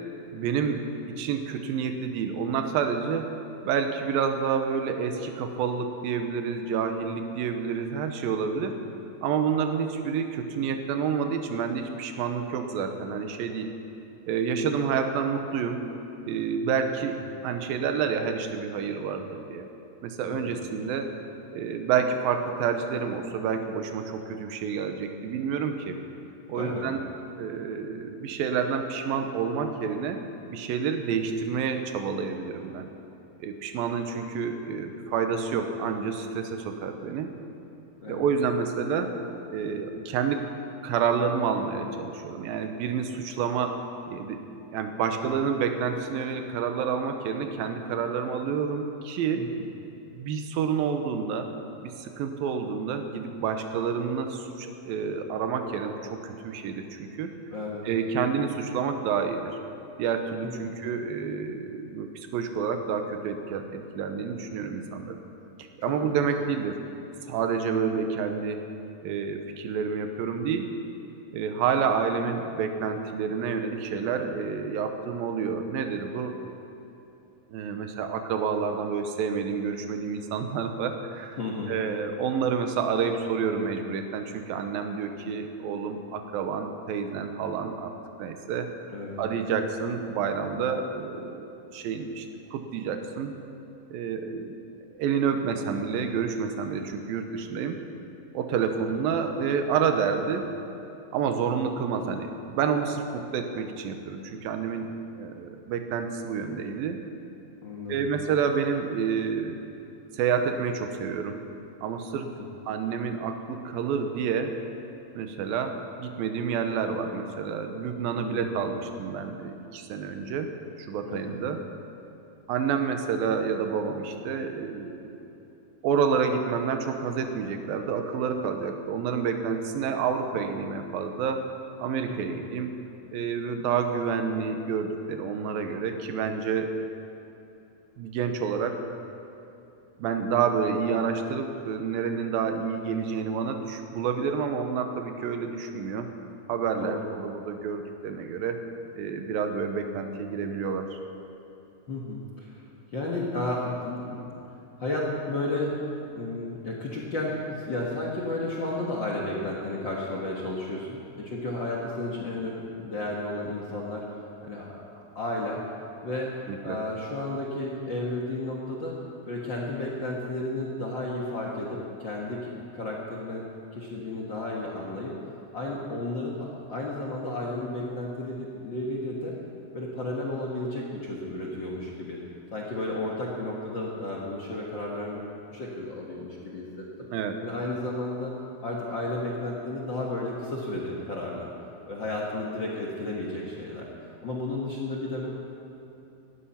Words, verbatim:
benim için kötü niyetli değil. Onlar sadece belki biraz daha böyle eski kafalılık diyebiliriz, cahillik diyebiliriz, her şey olabilir. Ama bunların hiçbiri kötü niyetten olmadığı için bende hiç pişmanlık yok zaten. Hani şey değil, eee, yaşadığım hayattan mutluyum. Eee, belki, hani, şey derler ya, "Her işte bir hayır vardır." diye. Mesela öncesinde, eee, belki farklı tercihlerim olsa belki başıma çok kötü bir şey gelecekti. Bilmiyorum ki. O yüzden, Hı eee, bir şeylerden pişman olmak yerine bir şeyleri değiştirmeye çabalayabilirim ben. Eee, pişmanlığın çünkü, eee, bir faydası yok. Anca strese sokar beni. Eee, o yüzden mesela, eee, kendi kararlarımı almaya çalışıyorum. Yani birini suçlama, eee, de yani başkalarının beklentisine yönelik kararlar almak yerine kendi kararlarımı alıyorum Hı ki hı. bir sorun olduğunda, bir sıkıntı olduğunda gidip başkalarına suç, eee, aramak yerine bu çok kötü bir şeydir çünkü. Evet. Eee, kendini suçlamak daha iyidir. Diğer Hı türlü hı. çünkü, eee, böyle psikolojik olarak daha kötü etkilen etkilendiğini düşünüyorum insanların. Ama bu demek değildir. Sadece böyle kendi, eee, fikirlerimi yapıyorum değil. Eee, hâlâ ailemin beklentilerine yönelik şeyler, eee, yaptığım oluyor. Nedir bu? Eee, mesela akrabalardan böyle sevmediğim, görüşmediğim insanlar var. Hı hı. Eee, onları mesela arayıp soruyorum mecburiyetten. Çünkü annem diyor ki, "Oğlum, akraban, teyzen, halan artık neyse Evet. arayacaksın bayramda, eee, şeyini, işte, kutlayacaksın." Eee, elini öpmesem bile, görüşmesem bile çünkü yurt dışındayım, o telefonla, eee, ara derdi ama zorunlu kılmaz hani. Ben onu sırf mutlu etmek için yapıyorum. Çünkü annemin, eee, beklentisi bu yöndeydi. Eee, Anladım. mesela benim, eee, seyahat etmeyi çok seviyorum ama sırf annemin aklı kalır diye mesela gitmediğim yerler var mesela. Lübnan'a bilet almıştım ben, eee, iki sene önce şubat ayında. Annem mesela ya da babam, işte, eee, oralara gitmemden çok haz etmeyeceklerdi. Akılları kalacaktı. Onların beklentisi ne? Avrupa'ya gideyim en fazla, Amerika'ya gideyim. Eee, böyle daha güvenli gördükleri onlara göre ki bence bir genç olarak ben daha böyle iyi araştırıp, ııı, nerenin daha iyi geleceğini bana düş bulabilirim ama onlar tabii ki öyle düşünmüyor. Haberlerde, orada burada gördüklerine göre, eee, biraz böyle beklentiye girebiliyorlar. Hı hı. Yani, aaa, hayat böyle, ımm, ya, küçükken s ya, sanki böyle şu anda da aile beklentilerini karşılamaya çalışıyorsun. E, çünkü hayatta senin için en önemli, değerli olan insanlar, hani, a ailen ve, Kesinlikle. aaa, şu andaki evrildiğin noktada böyle kendi beklentilerini daha iyi fark edip, kendi ki karakterini, kişiliğini daha iyi anlayıp aynı onların a aynı zamanda ailenin beklentileri leriyle de böyle paralel olabilecek bir çözüm üretiyormuş gibi. Sanki böyle ortak bir noktada, aaa, buluşuyor ve kararlarını bu şekilde alıyormuş gibi hissettim. Evet. Ve aynı zamanda artık aile beklentilerini daha böyle kısa süreli kararlar ve hayatını direkt etkilemeyecek şeyler. Ama bunun dışında bir de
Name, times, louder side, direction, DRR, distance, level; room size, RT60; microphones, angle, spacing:
voice 1, 0.3-0.8 1.1-3.4 3.6-8.8 9.2-13.7 14.3-15.9 16.2-19.7 20.0-21.1 21.5-26.0 26.5-27.0 27.4-30.2 30.5-32.9 33.4-37.3 38.1-39.1 39.5-40.5 40.8-43.8 44.1-44.5 44.7-49.5 50.1-51.5 51.8-57.3 57.8-59.6 60.0-65.2 65.8-66.8 67.3-68.7 69.0-70.7 71.3-76.4 77.5-81.4 81.7-87.9 88.2-88.7 89.2-91.4 91.7-93.3 93.9-94.6 94.9-97.8 98.3-100.5 101.1-104.9 105.2-107.0 107.9-109.6 110.1-111.4 111.8-112.3 112.7-114.6 115.2-120.5 120.8-121.6 122.5-125.2 125.8-131.5 131.8-132.8 133.1-136.9 138.0-138.8 140.0-146.1 146.5-148.6 149.0-151.0 166.5-166.8 187.1-187.4, right 6 dB, 85° right, 6 dB, 2.7 m, -29 dB
voice 2, 26.5-26.9 38.0-38.3 49.3-49.5 57.5-57.9 60.4-60.7 81.4-81.7 88.9-89.2 107.6-108.1 112.4-112.5 118.2-118.6 121.0-121.3 132.1-132.2 146.8-147.0 151.9-152.6 152.9-154.4 154.8-155.8 156.1-164.0 164.4-164.8 165.1-165.6 166.0-166.4 166.6-169.0 169.2-173.4 173.7-175.1 175.5-179.4 179.7-182.2 182.5-185.2 185.5-187.1 187.4-188.3 188.6-191.5 191.9-195.3, left 2 dB, 50° left, -3 dB, 1.4 m, -33 dB
17.5 x 11.5 x 5.7 m, 2.9 s
omnidirectional pair, 4.1 m